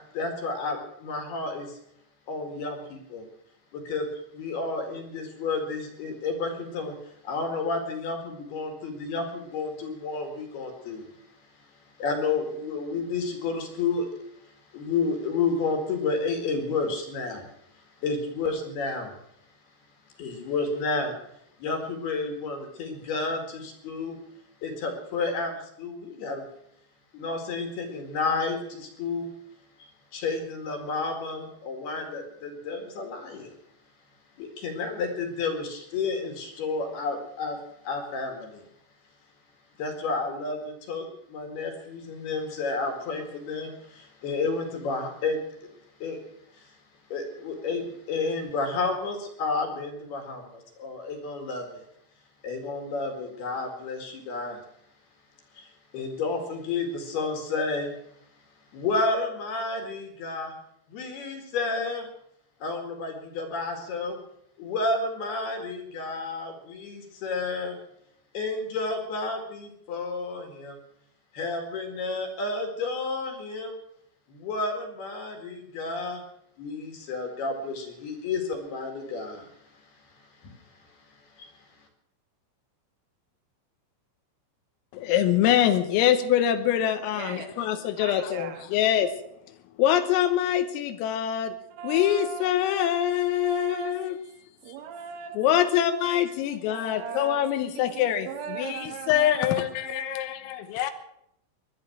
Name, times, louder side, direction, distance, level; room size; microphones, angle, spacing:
voice 1, 0.1-1.8 2.3-3.2 3.7-4.1 4.3-6.9 7.2-11.1 12.0-14.1 14.7-17.5 17.8-19.1 20.2-21.2 21.6-24.2 24.6-26.5 27.1-29.3 30.1-33.5 34.4-37.6 37.8-38.6 39.8-45.7 46.0-46.2 46.6-46.7 47.1-51.8 52.4-54.6 55.5-57.9 58.7-60.5 60.9-62.1 62.6-64.2 64.6-67.8 68.3-70.8 71.3-73.7 74.3-76.2 76.6-79.5 80.4-80.8 81.4-81.5, left 3 dB, 60° left, 3.6 m, -31 dB
voice 2, 84.9-89.1 89.8-91.6 91.8-94.2 95.4-100.9, left 11 dB, 85° left, 3.7 m, -24 dB
voice 3, 87.1-87.6 87.9-88.7 91.7-94.0 94.6-100.2, right 8 dB, 75° right, 3.8 m, -39 dB
21.0 x 11.0 x 6.2 m
omnidirectional pair, 5.9 m